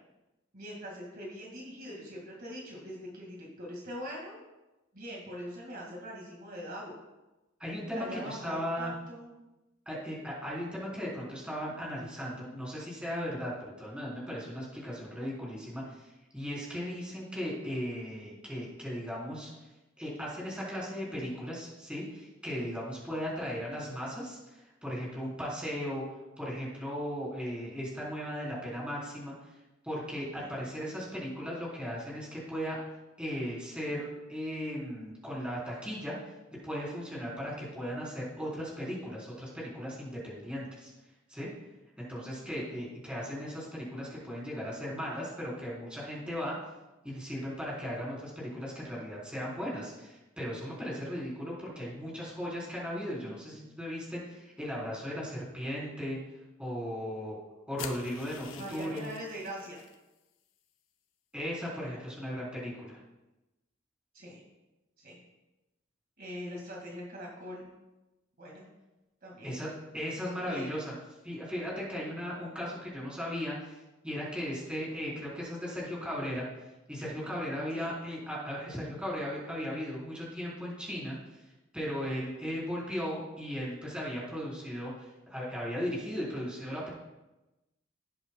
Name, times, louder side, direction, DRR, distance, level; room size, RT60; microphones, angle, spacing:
voice 1, 0.5-4.4 4.9-6.9 7.9-9.4 30.4-30.5 42.4-42.6 58.6-59.8 61.8-62.0 64.1-64.4 65.0-65.2 66.2-67.7 68.4-68.7 69.2-69.6 70.5-70.7 77.7-77.9, equal, 50° right, -2 dB, 2.0 m, -42 dB
voice 2, 7.6-8.9 9.9-19.5 20.0-26.0 26.4-29.3 29.8-32.8 33.2-36.2 36.6-40.9 41.3-41.5 42.0-46.6 47.0-56.2 56.6-57.4 57.7-59.1 61.3-63.0 69.4-69.7 69.9-70.9 71.2-73.8 74.0-76.5 76.9-81.2 81.7-86.9, equal, 5° right, -6 dB, 3.7 m, -37 dB
sound 1, 57.8-60.0, left 7 dB, 85° left, 0.7 m, -46 dB
16.5 x 7.7 x 2.2 m, 1.0 s
head